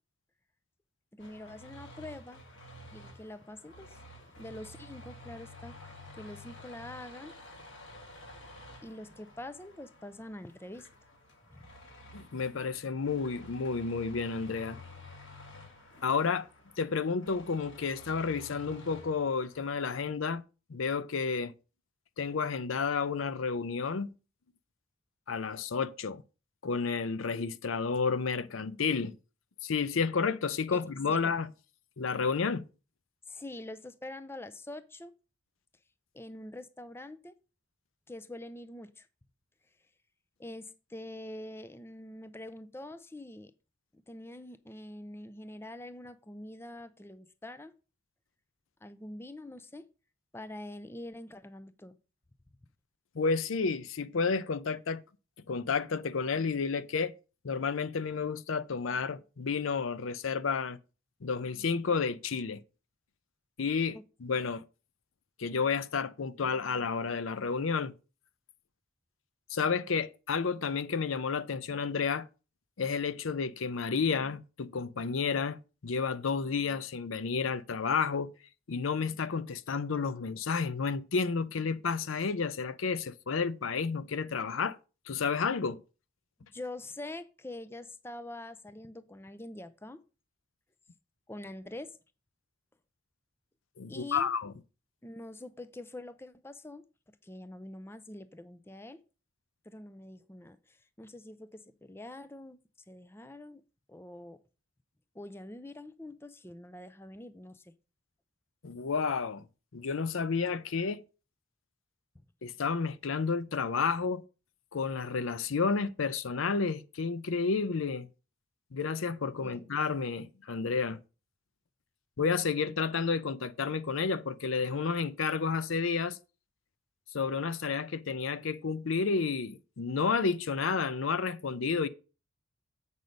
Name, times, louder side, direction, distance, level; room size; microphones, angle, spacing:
voice 1, 1.1-2.4 2.9-4.0 4.4-5.8 6.1-7.3 8.8-10.9 30.7-31.2 33.3-35.1 36.1-37.3 38.1-39.1 40.4-43.5 43.9-47.7 48.8-49.9 50.3-51.9 86.5-90.0 91.3-92.0 93.9-94.3 95.0-96.8 97.2-99.0 99.7-102.6 102.9-103.6 103.9-104.4 105.1-107.7 119.4-119.6, left 1 dB, 10° left, 0.5 m, -45 dB
sound 1, 1.2-20.0, left 1 dB, 70° left, 2.3 m, -51 dB
voice 2, 12.1-14.8 16.0-16.5 16.8-20.4 20.7-21.5 22.2-24.1 25.3-26.2 26.6-29.1 29.6-31.5 32.0-32.6 53.1-55.0 55.5-57.1 57.4-60.8 61.2-62.6 63.6-64.6 65.4-67.9 69.5-72.3 72.8-78.3 78.7-84.8 85.1-85.8 93.8-94.5 108.6-109.4 109.7-111.0 112.4-114.2 114.7-118.1 118.7-121.0 122.2-126.2 127.1-131.9, left 5 dB, 85° left, 0.6 m, -31 dB
7.8 x 5.5 x 5.2 m
head